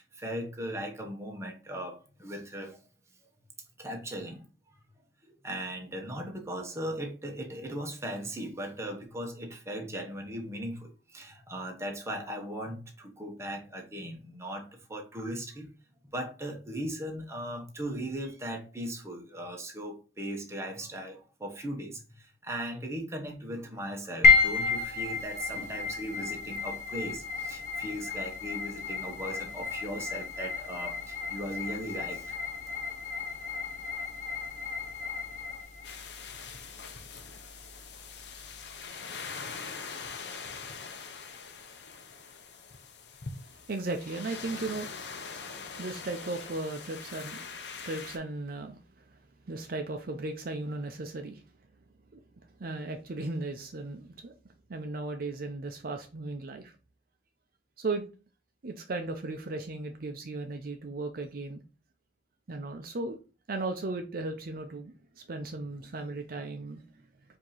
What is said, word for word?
felt uh, like a moment uh, with uh, capturing, and uh, not because uh, it, it it was fancy, but uh, because it felt genuinely meaningful. Uh, that's why I want to go back again, not for touristy, but uh, reason um, to relive that peaceful, uh, slow-paced lifestyle for a few days and reconnect with myself. Don't you feel that sometimes revisiting a place feels like revisiting a version of yourself that uh, you are really liked? Exactly, and I think you know this type of uh, trips and trips and uh, this type of uh, breaks are you know necessary. Uh, actually, in this, um, I mean nowadays in this fast-moving life, so it it's kind of refreshing. It gives you energy to work again, and also and also it helps you know to spend some family time,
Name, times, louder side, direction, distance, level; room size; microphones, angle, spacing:
voice 1, 0.0-2.8 3.8-4.4 5.2-15.7 16.1-32.4, equal, 15° right, 1.0 m, -38 dB
sound 1, 24.2-38.7, left 4 dB, 45° left, 1.1 m, -31 dB
sound 2, 35.8-48.2, left 5 dB, 70° left, 0.7 m, -43 dB
voice 2, 43.4-44.9 45.8-47.5 47.8-49.2 49.5-51.4 52.1-52.2 52.6-54.3 54.7-56.7 57.8-58.1 58.6-61.6 62.5-63.2 63.5-66.9, right 2 dB, 55° right, 0.6 m, -36 dB
4.7 x 2.8 x 3.9 m
head